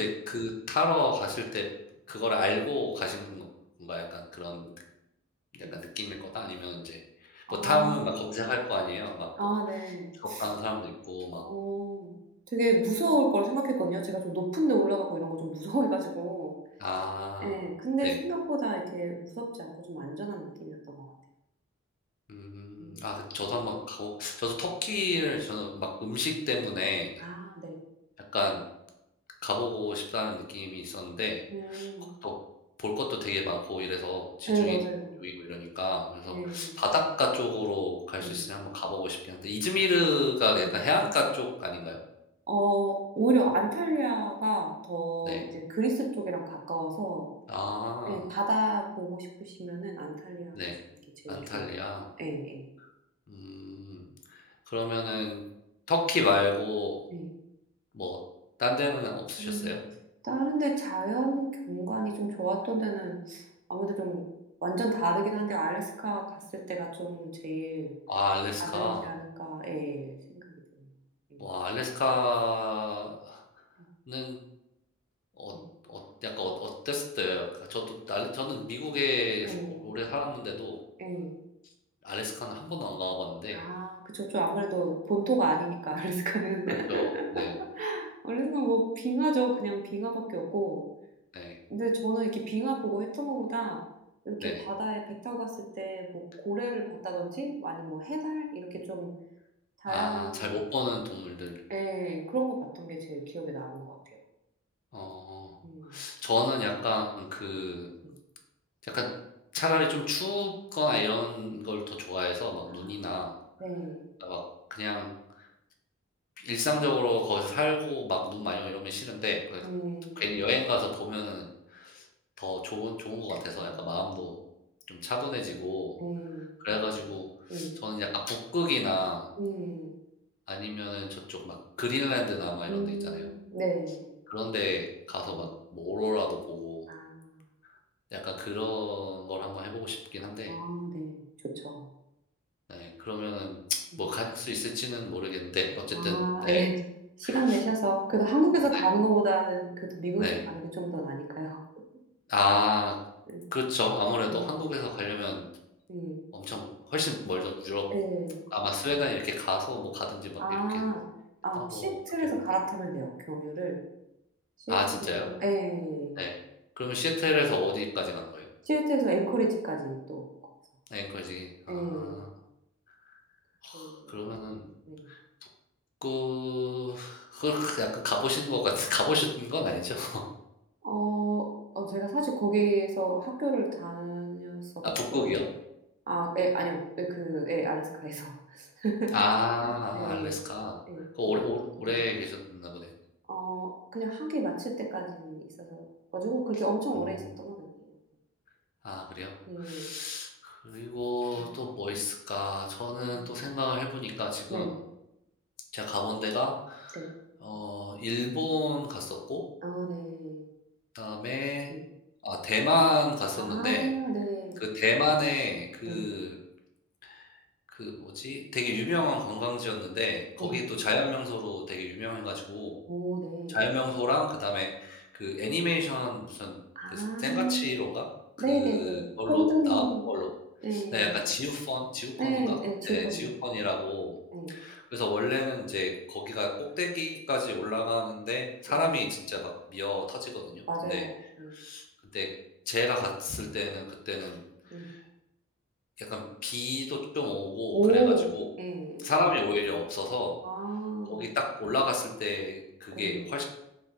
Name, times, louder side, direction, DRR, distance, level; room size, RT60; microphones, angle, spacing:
voice 1, 0.0-1.7 2.1-3.5 3.8-4.7 5.6-7.0 7.3-9.3 10.2-11.4 16.8-17.5 18.0-18.2 22.3-27.1 28.3-28.6 29.4-31.9 32.2-32.3 32.8-34.8 35.2-42.0 45.2-45.4 47.5-48.3 50.5-50.8 51.3-52.1 53.3-54.1 54.3-55.4 55.9-57.0 57.9-58.2 58.6-59.8 68.1-69.1 71.4-73.4 74.1-74.4 75.4-75.5 75.8-80.8 82.0-83.6 86.9-87.5 91.3-91.6 94.4-94.6 99.9-101.6 104.9-105.6 105.9-107.9 108.9-109.1 109.5-113.3 114.2-114.4 114.7-115.4 116.4-119.7 120.2-122.0 122.4-124.4 124.9-126.0 126.6-129.3 130.5-133.3 134.3-135.5 135.7-136.9 138.1-140.5 142.7-146.6 147.2-147.6 148.7-148.8 150.2-150.4 152.3-153.0 153.5-155.5 156.3-157.8 158.5-160.4 160.7-160.8 161.6-162.0 164.7-165.3 166.2-166.4 166.8-168.5 170.9-172.3 173.6-174.7 175.1-175.2 176.0-180.2 184.8-185.4 189.1-190.8 191.2-192.9 196.9-197.3 198.8-204.7 205.7-207.1 207.4-209.4 210.9-211.7 212.2-213.9 214.6-216.4 217.0-217.3 217.7-222.8 223.5-226.6 226.9-228.1 228.5-230.3 230.7-232.6 232.8-234.2 234.5-241.1 241.5-241.8 242.1-242.3 242.7-244.4 244.7-245.0 246.0-248.4 249.0-250.4 251.1-253.4, left 3 dB, 45° left, 4 dB, 0.3 m, -31 dB
voice 2, 7.5-8.1 9.4-10.4 11.4-12.2 12.5-16.6 17.4-21.1 22.8-23.0 27.2-27.8 31.5-32.1 34.5-35.1 36.3-36.7 38.2-38.4 40.6-40.7 42.5-47.3 48.1-50.6 51.2-51.6 52.2-52.7 57.1-57.3 59.4-59.7 60.2-63.4 63.7-64.2 64.6-67.9 68.6-70.4 71.3-71.5 79.5-79.8 81.0-81.3 83.5-90.8 91.7-93.8 94.3-95.5 95.8-99.1 99.8-100.5 101.7-104.0 105.6-106.0 108.0-108.1 112.7-112.9 113.6-114.0 119.6-120.2 123.6-123.7 126.0-126.5 127.5-127.7 129.4-129.9 132.7-134.1 135.3-135.4 136.9-137.3 140.5-141.2 141.6-141.8 145.9-146.8 147.2-151.6 153.3-153.5 154.3-154.5 155.9-156.2 157.9-158.4 160.4-161.1 161.4-163.8 164.7-166.2 168.7-170.2 171.7-172.2 173.7-174.1 174.9-175.1 180.8-185.3 186.1-189.1 189.6-190.4 190.9-191.3 193.3-195.8 196.1-197.9 199.5-199.9 201.4-201.5 202.9-203.5 204.5-204.8 206.9-207.1 209.6-210.5 211.7-211.8 213.3-214.6 215.9-216.0 220.4-220.5 222.9-223.6 226.8-227.7 228.4-230.0 230.6-231.2 232.2-233.3 234.3-234.5 238.7-238.8 240.7-241.1 241.4-241.5 244.7-244.9 247.7-248.3 248.6-249.1 250.4-251.3 253.0-253.2, right 2 dB, 40° right, 2 dB, 0.4 m, -31 dB
3.2 x 2.4 x 2.5 m, 0.84 s
head